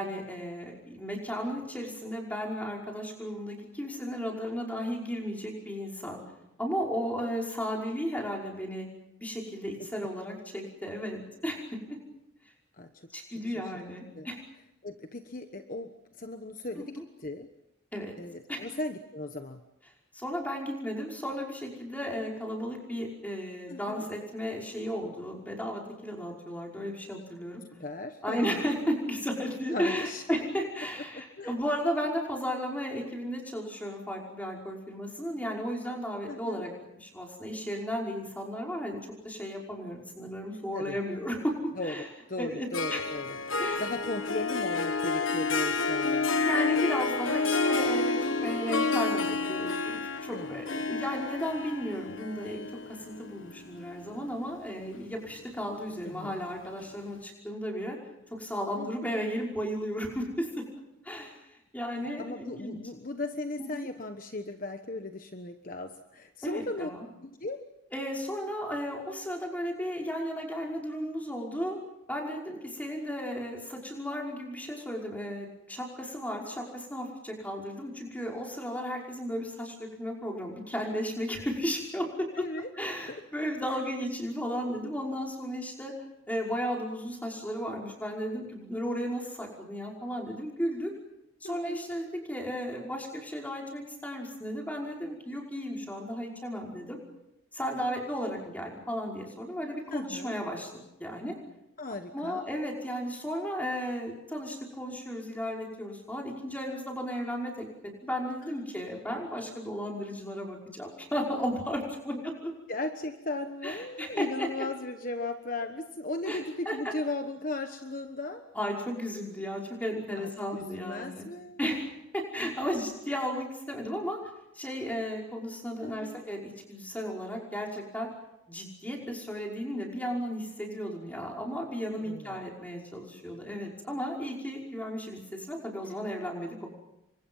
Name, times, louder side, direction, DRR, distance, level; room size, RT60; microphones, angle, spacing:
voice 1, 0.0-6.2 6.6-8.9 9.2-12.0 13.1-14.4 16.8-16.9 17.9-18.1 18.5-18.6 20.1-27.6 28.2-42.1 42.4-43.0 43.6-43.8 46.4-58.0 58.3-60.6 61.0-62.8 63.6-63.7 66.4-67.1 67.9-71.8 72.1-82.5 82.8-85.9 86.3-90.9 91.4-97.0 97.5-101.4 102.1-107.7 108.0-112.5 113.6-114.7 116.3-116.4 116.7-116.9 118.5-121.3 121.6-124.2 124.5-128.1 128.5-136.7, equal, 10° left, -1 dB, 5.5 m, -34 dB
voice 2, 12.8-13.1 13.4-13.7 14.1-14.3 14.8-15.9 16.2-17.5 18.2-19.6 23.7-24.0 27.7-28.7 29.7-30.2 31.1-31.5 36.3-36.6 40.7-41.0 41.8-43.4 43.8-46.3 50.3-50.6 56.0-56.4 58.8-59.1 62.2-66.9 67.2-67.6 82.3-82.7 83.1-83.2 83.6-83.8 91.4-91.9 99.9-100.4 101.8-102.5 108.4-108.6 112.1-112.3 112.7-118.5 120.2-121.6 125.8-126.2 131.9-132.4, left 2 dB, 45° left, 6 dB, 1.2 m, -37 dB
Harp, 42.7-54.2, left 3 dB, 85° left, 1.5 m, -29 dB
29.5 x 24.5 x 5.6 m, 0.87 s
head